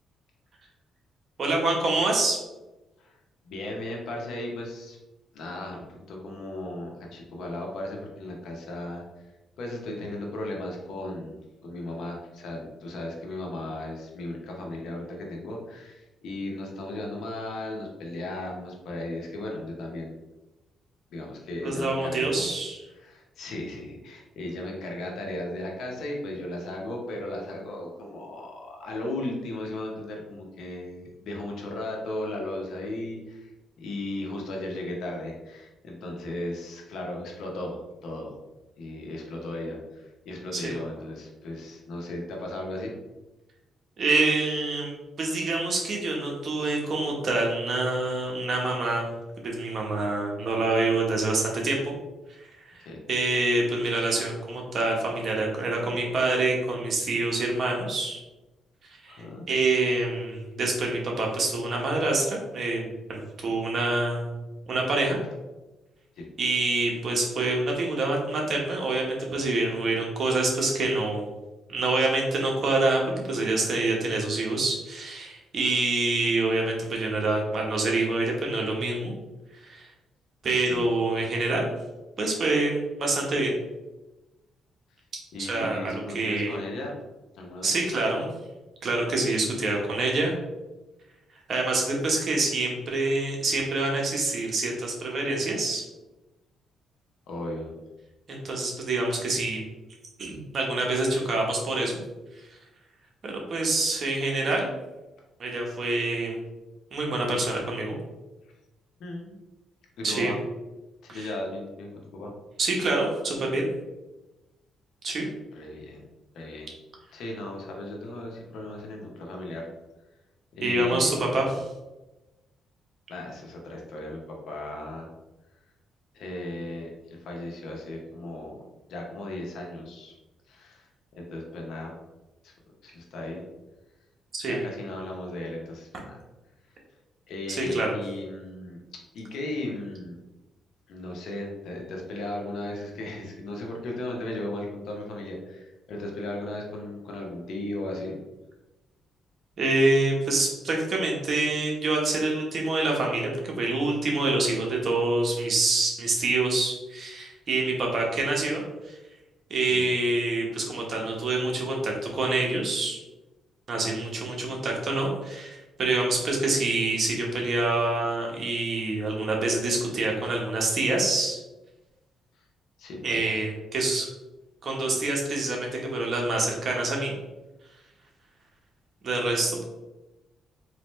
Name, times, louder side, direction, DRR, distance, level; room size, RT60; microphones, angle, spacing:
voice 1, 1.4-2.4 21.6-22.8 40.5-40.7 44.0-49.1 49.4-51.9 52.7-52.8 53.1-58.2 59.0-64.3 64.7-65.2 66.4-71.3 71.7-79.1 79.6-79.9 80.4-81.7 82.2-83.6 85.4-86.5 87.6-88.3 88.8-90.4 91.5-95.8 98.3-99.6 100.2-102.0 103.2-104.7 105.4-106.4 106.9-107.9 110.0-110.3 111.1-111.3 112.6-113.7 115.0-115.3 120.6-121.6 134.3-134.6 137.5-137.9 149.6-159.0 159.5-163.0 163.7-171.4 173.0-174.1 174.6-177.1 179.0-179.6, right 2 dB, 50° right, 0 dB, 1.2 m, -26 dB
voice 2, 3.4-5.0 5.3-9.0 9.6-20.1 21.1-22.5 22.9-38.4 38.8-42.9 52.8-53.0 59.1-59.5 66.2-66.3 80.7-80.9 85.3-86.9 87.3-87.9 97.3-97.7 109.0-109.4 110.0-110.4 111.0-112.3 115.5-116.1 116.3-116.7 117.1-119.7 120.6-121.6 123.1-125.1 126.1-128.6 128.9-130.1 130.5-132.0 132.4-132.5 132.8-133.4 134.5-136.2 137.3-140.2 140.9-148.2 159.7-160.0 172.8-173.4, left 1 dB, 75° left, 0 dB, 1.0 m, -36 dB
4.0 x 3.0 x 3.2 m, 1.1 s
cardioid pair, 90°, 0 cm